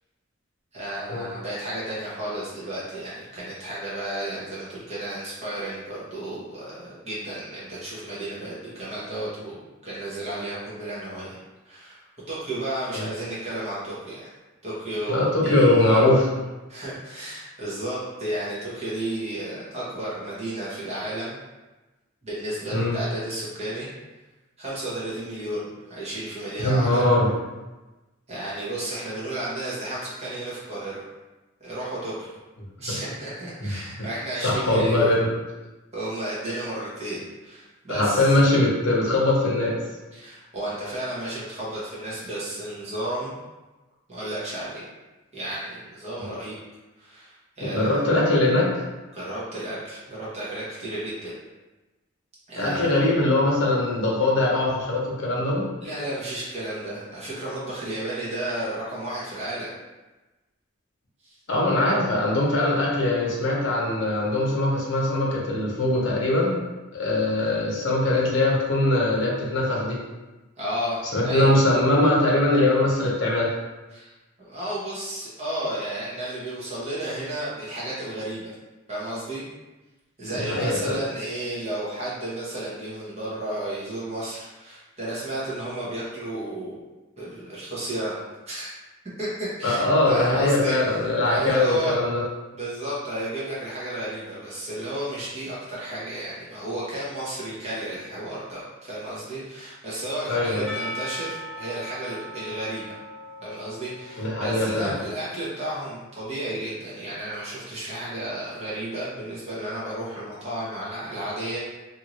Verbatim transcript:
آه، بقت حاجة تانية خالص دلوقتي يعني. كانت حاجة بقى يعني زي ما تقول كده inspiring برضو آه، جدا ان انت تشوف مدينة بقت بالجمال دوت، وكان نزل عليها قنبلة نووية. وطوكيو بقى مش عايزين نتكلم عن طوكيو يعني. لا، طوكيو طوكيو دي معروف. بالظبط يعني. طوكيو دي آه، أكبر مدينة في العالم بالنسبة مم. للتعداد السكاني. خمسة وثلاثين مليون عايشين في مدينة يا واحدة. نهار. يعني بص، احنا بنقول عندنا ازدحام سكاني هنا في القاهرة، روحوا طوكيو. احنا عشرين صح مليون، والله. هم قدنا مرتين. انت حرفيا بس ماشي بت... بتخبط في الناس. هو انت فعلا ماشي بتخبط في الناس، بس نظام ما اقولكش عليه، يعني نظام رهيب. جربت آه، الأكل اللي هناك؟ جربت الاكل، جربت اكلات كتيرة جدا. أكل غريب آه، اللي هو مثلا ضفادع بقى وحشرات والكلام ده. لا لا مفيش الكلام ده على فكرة. المطبخ الياباني ده رقم واحد في العالم. اه، ما انا عارف عندهم فعلا اكل، يعني سمعت عن عندهم سمكه اسمها سمكه الفوجو تقريبا. آه السمكه ديت اللي هي بتكون اللي هي بتتنفخ دي. اه سمعت انها ايوه. مسممه تقريبا اليابان بس اللي بتعملها. اه بص، اه يعني احنا اللي بيوصل لنا هنا الحاجات الغريبة، فاهم قصدي؟ دي زي حقيقه فعلا. مثلا ايه، لو حد مثلا جه من بره يزور مصر، ده انا سمعت ان هما بياكلوا ال- الخصية. اه اه، دي فاهم حقيقه قصدي؟ فعلا، فلا العكاوي هو والكلام ده. بالظبط هيجيب لك الحاجة الغريبة، بس اللي هو مش دي اكتر حاجة يعني. ما هو كام مصري كل الحوار دوت، فاهم قصدي؟ بس هو الحاجة اللي ايوه، بتنتشر هي الحاجة ال- الغريبة، فاهم قصدي؟ دي حقيقه بس لا، فعلا. الاكل بتاعهم طبيعي جدا يعني. انا ما شفتش في حاجة غريبة بالنسبة ان انا بروح المطاعم الع- العادية.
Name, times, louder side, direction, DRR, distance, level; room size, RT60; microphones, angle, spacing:
voice 1, 0.7-11.4 11.7-14.3 14.6-16.0 16.7-21.4 22.2-23.9 24.6-27.0 28.3-30.9 31.6-32.3 32.8-35.1 35.9-38.3 40.1-43.3 44.1-44.9 45.3-46.6 47.0-48.0 49.1-51.3 52.5-53.1 55.8-59.7 61.2-61.4 70.6-71.5 73.9-74.1 74.4-78.5 78.9-79.4 80.2-86.8 87.2-88.2 88.5-88.8 89.2-91.0 91.3-92.0 92.5-102.8 103.4-111.6, right 1 dB, 30° right, -8 dB, 0.9 m, -32 dB
voice 2, 15.1-16.3 22.7-22.9 26.6-27.3 33.6-33.7 34.4-35.3 37.9-39.8 46.2-46.3 47.7-48.8 52.6-55.6 61.5-66.5 66.9-70.0 71.1-73.5 80.3-81.0 89.6-92.2 100.3-100.7 104.2-104.9, left 2 dB, 55° left, -4 dB, 0.8 m, -21 dB
Percussion / Church bell, 100.7-105.7, equal, 5° left, 0.5 m, -39 dB
2.7 x 2.5 x 2.9 m, 1.1 s
head